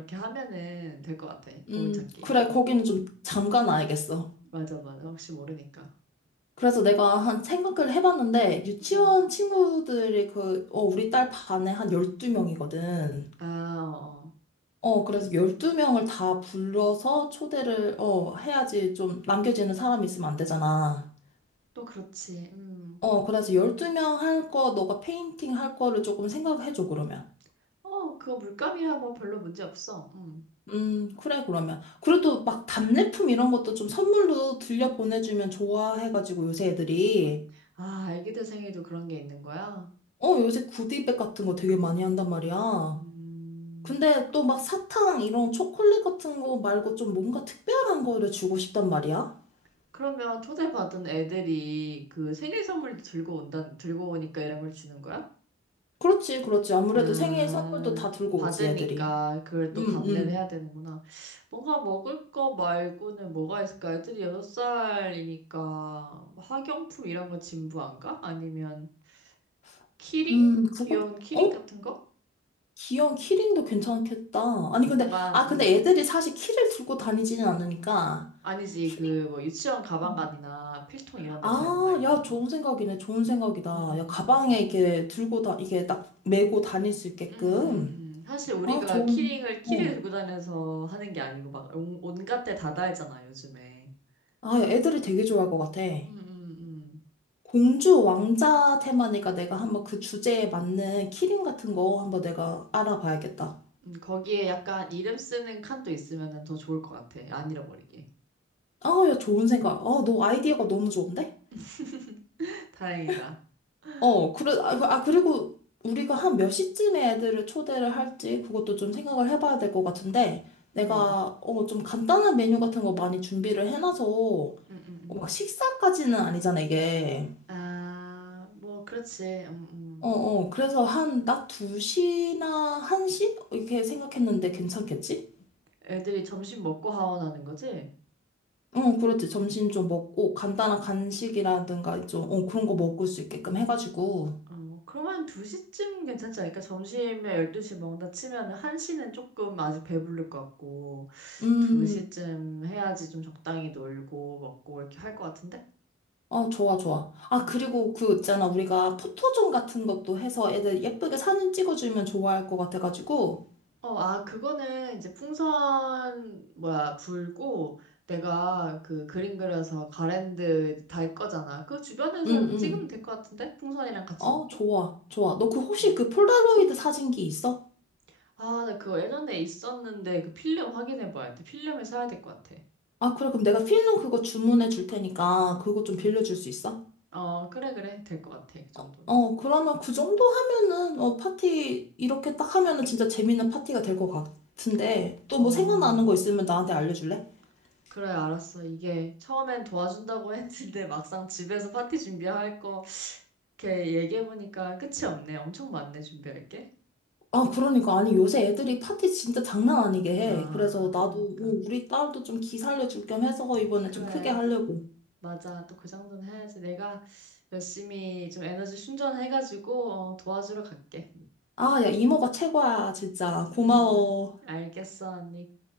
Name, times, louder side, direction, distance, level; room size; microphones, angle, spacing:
voice 1, 0.0-2.3 4.4-5.9 8.9-9.1 13.4-14.3 21.8-23.0 27.8-30.4 37.8-39.9 42.9-44.0 49.9-55.3 56.9-58.1 58.4-69.2 70.0-70.5 70.9-71.9 75.0-75.7 78.4-82.1 83.7-84.2 87.3-93.9 96.0-97.0 103.8-108.1 111.5-113.4 113.8-114.1 120.7-121.1 124.7-125.2 127.5-130.0 135.8-137.9 144.5-151.4 151.7-155.6 157.4-157.5 163.8-174.4 178.4-182.6 186.0-186.1 187.1-189.1 195.4-196.0 197.9-203.2 203.6-206.7 210.2-211.5 213.9-214.4 215.2-221.2 223.7-224.1 224.4-225.5, right 3 dB, 65° right, 0.5 m, -34 dB
voice 2, 1.7-4.3 6.6-13.3 14.8-21.0 23.0-27.2 30.7-37.4 40.2-43.0 43.8-49.3 56.0-59.0 59.7-60.4 70.3-71.0 71.3-71.5 72.8-78.2 80.0-80.2 81.4-87.9 88.7-89.3 89.7-89.9 94.4-96.1 97.5-103.5 108.8-111.3 113.1-113.2 114.0-115.5 115.8-120.4 120.8-124.5 125.1-127.3 130.0-135.2 138.7-144.4 151.4-152.0 156.3-163.4 172.3-172.8 174.2-177.6 183.0-186.8 189.1-194.3 194.6-197.2 207.3-214.8 221.6-224.3, left 3 dB, 35° left, 0.3 m, -25 dB
3.7 x 2.6 x 2.2 m
head